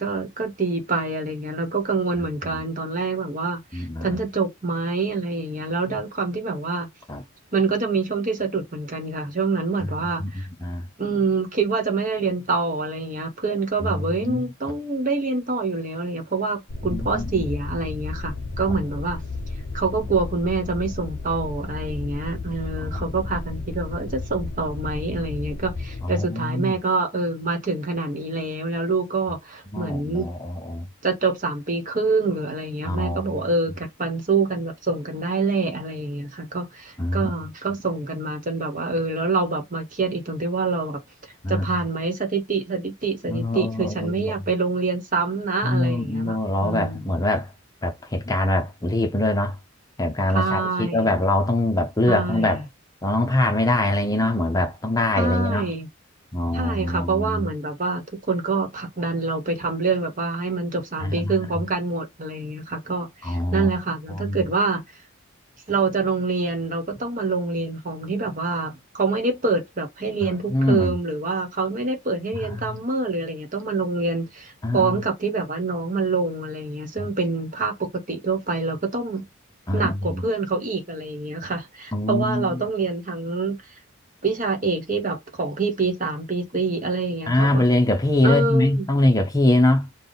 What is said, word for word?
ก็ก็ดีไปอะไรเงี้ยเราก็กังวลเหมือนกันตอนแรกแบบว่าอืฉันจะจมบไหมอะไรอย่างเงี้ยแล้วด้วยความที่แบบว่าครับมันก็จะมีช่วงที่สะดุดเหมือนกันค่ะช่วงนั้นเหมืออืนว่ามอ่าอืมคิดว่าจะไม่ได้เรียนต่ออะไรอย่างเงี้ยเพื่อนก็อืแบบเฮ้ยมึงมต้องได้เรียนต่ออยู่แล้วอะไรเงี้ยเพราะว่าอืคุณพ่อเสียมอะไรอย่างเงี้ยค่ะก็เหมือนแบบว่าเขาก็กลัวคุณแม่จะไม่ส่งต่ออะไรอย่างเงี้ยเอออ๋อเขาก็พากันคิดแบบว่าเอ้ยจะส่งต่อไหมอะไรอย่างเงี้ยก็ อ๋อแต่สุดท้ายแม่ก็เออมาถึงขนาดนี้แล้วแล้วลูกก็อ๋อเหมือนอ๋ออ๋อจะจบสามปีครึ่งหรืออะไรเงี้ยอ๋อแม่ก็บอกว่าเออกัดฟันสู้กันแบบส่งกันได้แหละอะไรอย่างเงี้ยค่ะก็อ่ก็าก็ส่งกันมาจนแบบว่าเออแล้วเราแบบมาเครียดอีกตรงที่ว่าเราแบบจะผ่านอ่าไหมสถิติสถิติสเออถิติคือฉันไม่อยากไปโรงเรียนซ้ำนะเอออะไรอย่างเงี้ยแบบเราอืมแบบเหมือนแบบแบบเหตุการณ์แบบรีบด้วยเนาะเหตุการณ์ใชกระชั้นชิดแล้ว่แบบเราต้องแบบเลืใชอกต้องแบบ่เราต้องพลาดไม่ได้อะไรอย่างนี้เนาะเหมือนแบบต้องได้ใชอะไรอย่างนี้เนาะ่ อ๋อใช่ค่ะเพราะว่าเหมือนแบบว่าทุกคนก็ผลักดันเราไปทำเรื่องแบบว่าให้มันจบสามปีครึ่งพร้อมกันหมดอะไรอย่างเงี้ยค่ะก็อ๋อนั่นแหละค่ะแล้วถ้าเกิดว่าเราจะโรงเรียนเราก็ต้องมาโรงเรียนของที่แบบว่าเขาไม่ได้เปิดแบบให้เรียนทุกอืเทอมหมรือว่าเขาไม่ได้เปิดให้เรียนซัมเมอร์หรืออะไรเงี้ยต้องมาโรงเรียนอ่พร้อมกับาที่แบบว่าน้องมาลงอะไรเงี้ยซึ่งเป็นภาพปกติทั่วไปเราก็ต้องอ่หนักกว่าาเพื่อนเขาอีกอะไรอย่างเงี้ยค่ะ อ๋เพราะว่าเราต้องอ เรียนทั้งวิชาเอกที่แบบของพี่ปีสามปีสี่อะไรอย่างเงี้ยอ่าค่ะแบบไปเรียนกับพี่เออด้วยใช่ไหมต้องเรียนกับพี่เนาะ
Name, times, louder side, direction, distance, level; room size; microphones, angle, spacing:
voice 1, 0.0-6.9 7.5-10.5 11.0-19.2 19.7-30.3 31.0-41.0 41.5-47.0 50.3-51.1 52.1-52.6 55.1-55.9 56.5-64.8 65.7-79.2 79.7-83.6 84.2-87.7 88.2-88.9, right 3 dB, 40° right, 1.2 m, -26 dB
voice 2, 3.7-4.2 7.1-7.2 10.2-10.3 10.6-10.9 13.8-14.4 16.9-17.4 22.9-23.0 26.0-26.8 29.7-30.8 32.8-33.2 37.0-37.3 41.4-41.6 43.3-44.3 45.6-47.5 47.8-49.6 50.0-52.6 53.0-55.7 56.3-57.5 61.0-61.5 63.2-63.7 64.2-64.4 70.2-70.9 72.4-72.8 74.6-75.0 77.0-77.1 79.7-80.2 81.9-82.5 87.3-89.9, left 1 dB, 15° left, 0.7 m, -23 dB
sound 1, 16.7-26.0, left 3 dB, 55° left, 0.6 m, -33 dB
3.6 x 2.3 x 3.9 m
head